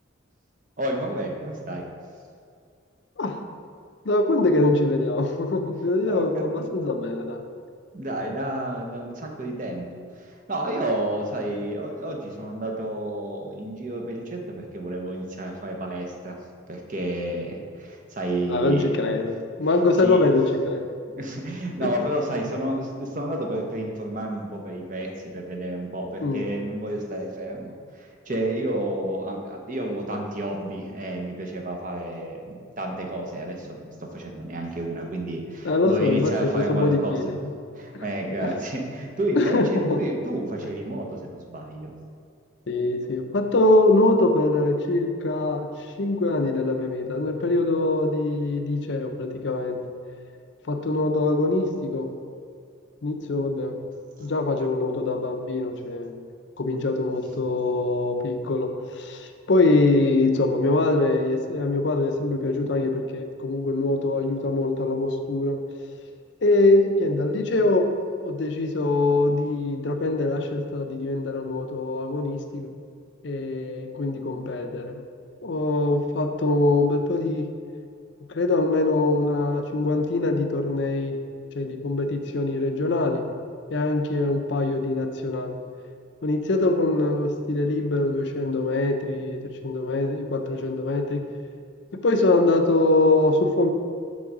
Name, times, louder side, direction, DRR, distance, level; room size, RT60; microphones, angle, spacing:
voice 1, 0.8-1.9 6.1-6.7 7.9-9.9 10.2-16.4 16.7-19.1 20.0-20.3 21.2-37.3 37.7-41.9, right 1 dB, 40° right, 1 dB, 0.9 m, -30 dB
voice 2, 4.0-7.4 18.5-20.9 21.8-21.9 26.2-26.4 35.6-37.4 37.9-38.0 38.4-38.5 39.4-40.0 42.7-45.7 46.0-49.9 50.6-52.1 53.0-53.8 54.2-56.1 56.6-65.6 66.4-67.9 68.2-72.7 73.2-75.0 75.4-77.5 78.3-81.2 81.5-83.3 83.7-85.6 86.2-91.2 92.0-93.7, left 2 dB, 65° left, 5 dB, 0.6 m, -23 dB
6.2 x 3.9 x 6.2 m, 2.3 s
head